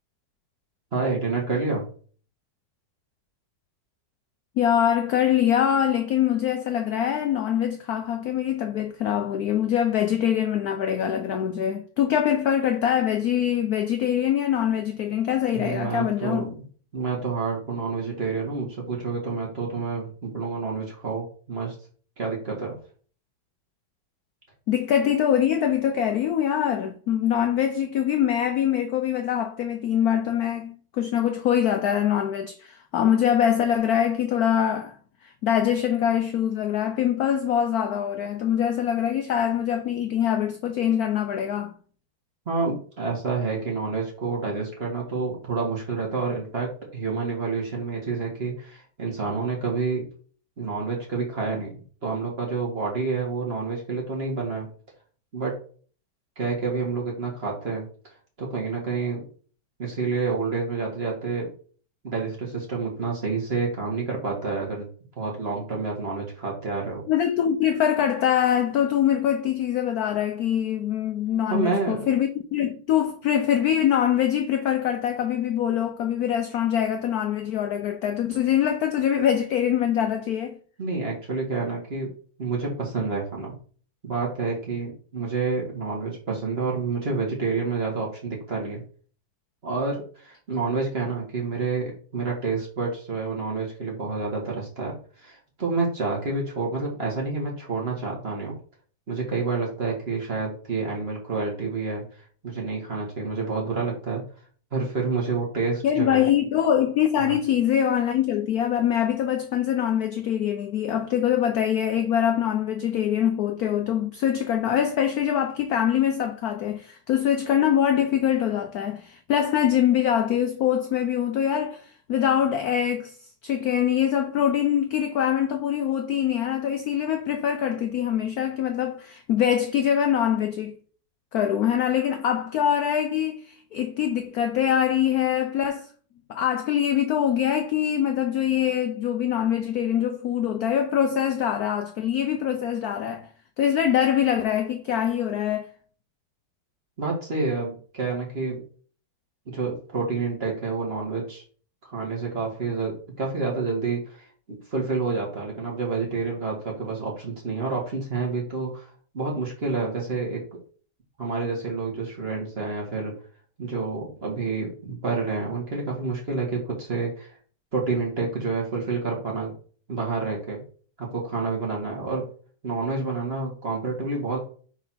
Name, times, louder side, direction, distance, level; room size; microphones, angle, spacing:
voice 1, 0.9-1.9 15.5-16.5 16.9-21.8 22.2-22.7 42.5-50.0 50.6-54.7 55.3-55.5 56.4-57.9 58.4-59.2 59.8-61.5 62.0-64.9 65.2-67.0 71.5-72.1 80.8-82.1 82.4-83.5 84.0-88.8 89.6-90.0 90.2-94.9 95.2-98.6 99.1-102.0 102.4-104.2 104.7-106.3 107.3-107.4 147.0-148.6 149.5-151.4 151.8-158.9 159.1-160.4 161.2-163.1 163.6-167.3 167.7-169.5 169.9-170.6 171.0-172.2 172.6-174.4, right 4 dB, 30° right, 1.9 m, -28 dB
voice 2, 4.6-16.5 24.7-35.0 35.2-41.7 67.1-80.6 105.8-123.1 123.4-130.8 131.3-135.9 136.3-143.3 143.6-145.7, left 10 dB, 75° left, 0.8 m, -24 dB
4.6 x 3.8 x 5.6 m
omnidirectional pair, 2.2 m